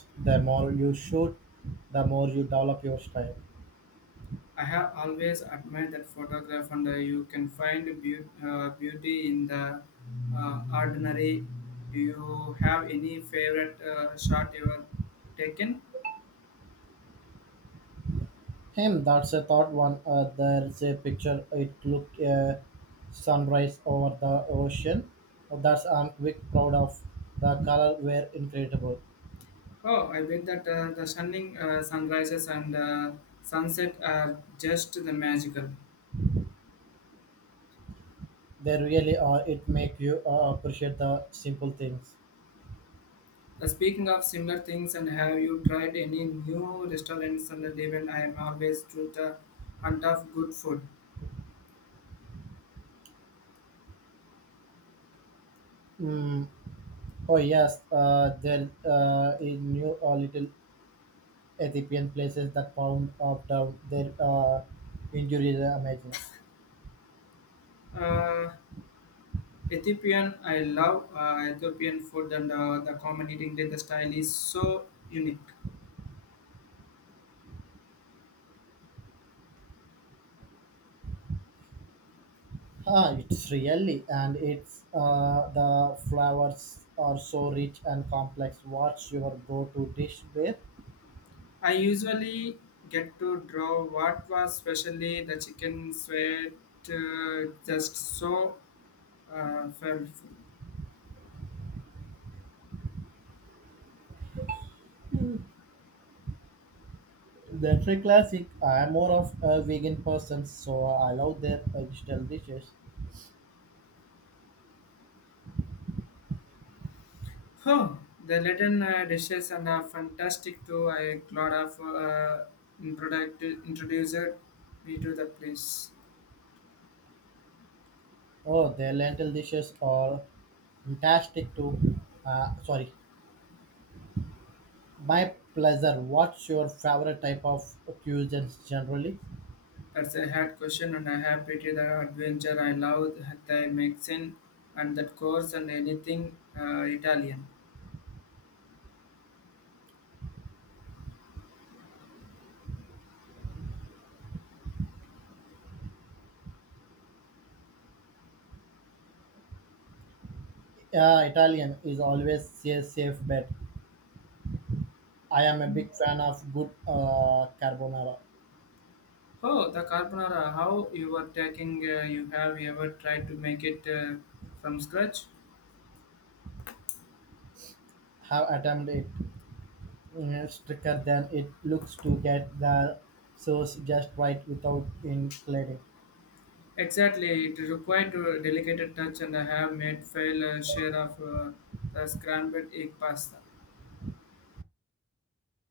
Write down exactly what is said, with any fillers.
The more you shoot, the more you develop your style. I have always admired that photograph, and uh, you can find beau- uh, beauty in the uh, ordinary. Do you have any favorite uh, shot you have taken? Him, that's a thought one. Uh, there's a picture. It look a sunrise over the ocean. Uh, That's I'm quick proud of. The color were incredible. Oh, I bet that uh, the stunning uh, sunrises and uh, sunset are just the magical. They really are. It make you uh, appreciate the simple things. Uh, speaking of similar things, and have you tried any new restaurants? And even I am always to the hunt of good food. Mm. Oh yes, uh, there uh, in new uh, little Ethiopian places that pound up down their uh, injuries are amazing. Uh, Ethiopian, I love uh, Ethiopian food, and uh, the common eating day, the style is so unique. Ah, it's really and it's uh, the flavors are so rich and complex. What's your go-to dish there? I usually get to draw what was specially the chicken sweat, uh, just so uh, flavorful. That's a classic. I am more of a vegan person, so I love their vegetable dishes. Oh, the Latin uh, dishes and are fantastic too. I glad of uh, introduced introduced me to the place. Oh, their lentil dishes are fantastic too. Uh, sorry, my pleasure. What's your favorite type of cuisines generally? That's a hard question, and I have pretty the adventure. I love the Mexican and that course and anything uh, Italian. Yeah, Italian is always a safe bet. I am a big fan of good uh, carbonara. Oh, the carbonara! How you were taking? Uh, you have ever tried to make it uh, from scratch? Have attempted it uh, stricter than it looks to get the sauce just right without including. Exactly, it required a delicate touch, and I have made fail uh, share of uh, the scrambled egg pasta.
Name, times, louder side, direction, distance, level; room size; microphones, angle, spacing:
voice 1, 0.0-1.3 1.6-3.3 12.6-12.7 14.2-14.5 16.0-16.2 18.0-18.3 18.7-22.6 23.1-25.1 25.5-26.9 27.4-29.0 36.1-36.4 38.6-42.0 56.0-56.5 57.3-60.5 61.6-64.6 65.1-66.1 68.1-68.2 74.6-74.7 81.3-81.4 82.8-84.6 84.9-90.6 101.6-101.7 104.3-104.7 105.1-105.5 107.5-112.6 113.1-113.3 115.5-116.0 125.0-125.1 128.5-130.2 130.9-132.0 132.2-132.9 134.2-134.3 135.0-137.6 138.1-139.2 152.7-152.8 153.5-153.7 160.9-163.5 164.4-164.9 165.3-168.2 177.6-177.7 178.2-179.3 180.1-183.0 183.5-185.8 190.7-190.9 194.0-194.1, right 4 dB, 40° right, 0.4 m, -27 dB
voice 2, 4.6-9.8 10.3-11.4 11.9-14.9 15.4-15.8 29.8-33.2 33.5-35.8 43.6-49.4 49.8-50.9 66.1-66.3 67.9-68.6 69.7-75.4 91.6-92.6 92.9-96.5 96.9-98.6 99.3-100.1 117.7-122.5 122.8-124.4 124.8-125.9 139.9-144.3 144.8-147.5 165.7-165.9 169.4-174.2 174.6-175.2 186.8-191.5 191.9-193.2, left 7 dB, 80° left, 0.5 m, -30 dB
sound 1, 10.0-13.7, left 2 dB, 25° left, 1.3 m, -38 dB
5.4 x 4.5 x 3.9 m
head